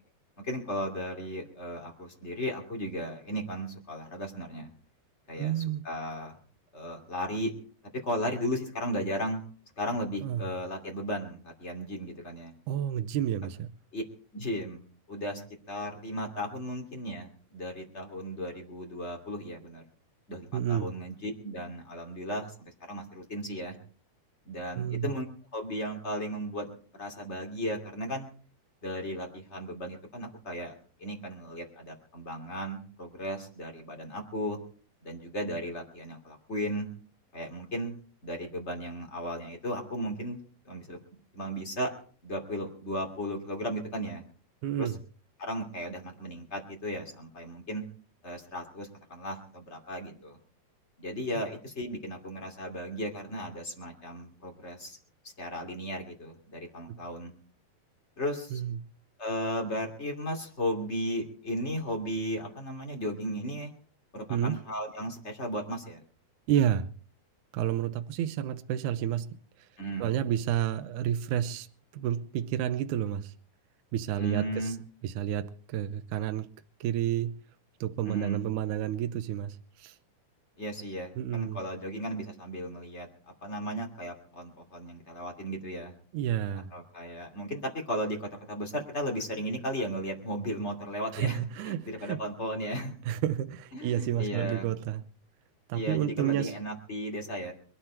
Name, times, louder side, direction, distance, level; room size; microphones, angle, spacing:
voice 1, 0.4-4.7 5.3-6.4 6.7-7.5 8.0-9.4 9.8-12.5 13.4-13.5 13.9-14.0 14.3-14.8 15.1-19.8 20.3-23.8 24.4-25.2 25.5-26.7 27.0-28.3 28.8-30.7 31.0-34.6 35.0-36.9 37.3-37.9 38.2-41.0 41.3-41.9 42.2-44.2 44.8-44.9 45.4-47.8 48.2-50.4 51.0-55.0 55.4-57.3 58.2-58.6 59.2-63.7 64.1-66.0 69.8-70.1 74.2-74.8 78.0-78.4 80.6-83.1 83.4-85.9 86.7-93.0 93.7-94.7 95.7-97.5, equal, 20° left, 2.1 m, -35 dB
voice 2, 5.4-5.8 10.2-10.5 12.7-13.7 20.5-20.9 24.8-25.2 44.6-45.0 56.9-57.0 58.5-58.8 64.3-64.6 66.5-66.9 67.5-69.3 70.0-71.7 71.9-73.3 73.9-74.8 75.0-76.5 76.8-77.3 77.8-80.0 81.2-81.6 86.1-86.7 91.1-92.2 93.0-95.0 95.7-96.6, right 10 dB, 80° right, 1.8 m, -30 dB
22.0 x 11.5 x 4.4 m
omnidirectional pair, 4.7 m